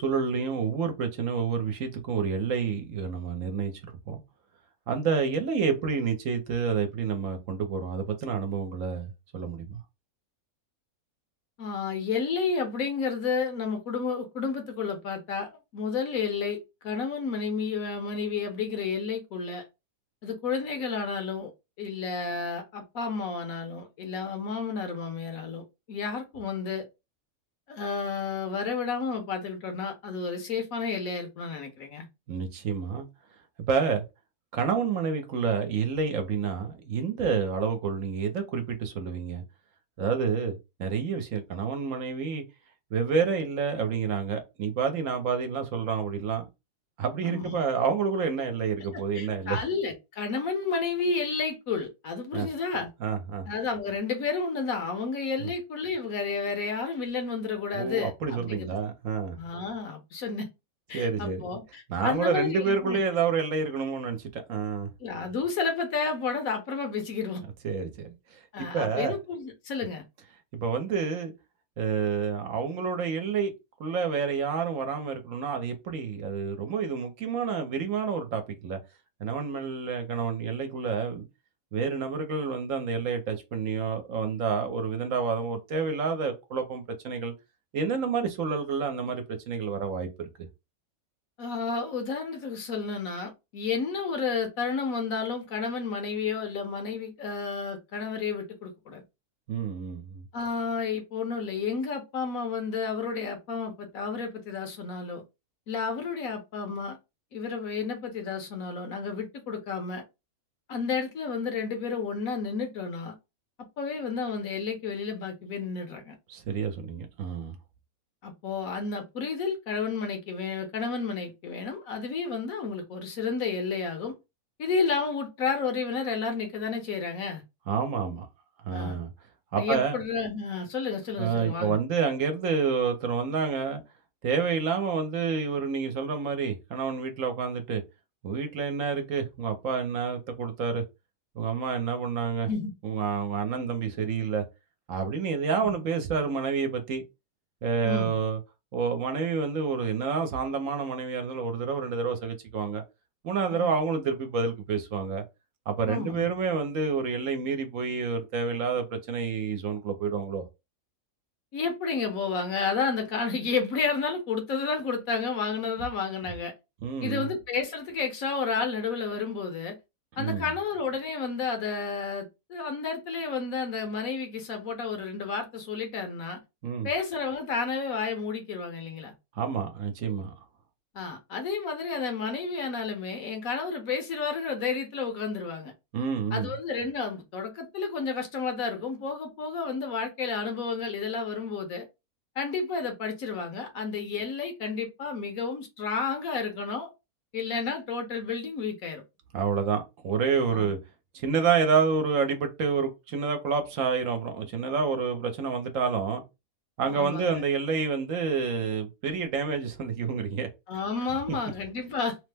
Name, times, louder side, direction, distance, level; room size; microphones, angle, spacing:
voice 1, 0.0-3.7 4.1-4.2 4.9-9.8 32.3-33.1 33.7-34.0 34.5-39.4 40.0-42.4 42.9-46.5 47.0-49.6 52.3-52.5 53.0-53.5 55.4-55.5 57.7-59.4 60.9-61.4 61.9-64.9 67.6-69.1 70.5-71.3 71.8-73.5 73.8-78.8 79.2-81.3 81.7-87.3 87.7-90.3 99.5-100.2 116.3-117.6 127.7-128.3 128.6-129.1 129.5-130.0 131.2-133.8 134.2-137.8 138.2-140.8 141.4-142.5 142.8-144.4 144.9-147.0 147.6-148.4 148.7-152.8 153.2-155.2 155.7-160.4 166.8-167.3 170.2-170.5 176.6-176.9 179.4-180.3 185.9-186.5 199.3-200.8 201.1-206.2 206.8-210.5, right 6 dB, 70° right, 1.0 m, -28 dB
voice 2, 11.6-16.6 16.8-19.7 20.2-21.5 21.8-26.8 27.7-32.1 47.2-47.6 49.1-52.9 53.5-58.7 59.4-60.5 60.9-63.0 65.0-67.4 68.5-70.0 91.4-99.0 100.3-105.2 105.7-107.0 107.3-110.0 110.7-113.2 113.8-116.1 118.2-124.1 124.6-127.4 128.7-129.0 129.6-131.8 142.5-142.7 145.6-145.7 147.8-148.1 153.5-153.7 155.9-156.3 161.5-166.5 167.0-169.7 170.2-176.4 176.8-179.1 180.9-185.7 186.3-191.8 192.4-196.9 197.3-199.0 200.5-200.7 206.9-207.4 210.7-212.2, left 5 dB, 70° left, 1.2 m, -31 dB
3.2 x 2.1 x 3.3 m
omnidirectional pair, 1.5 m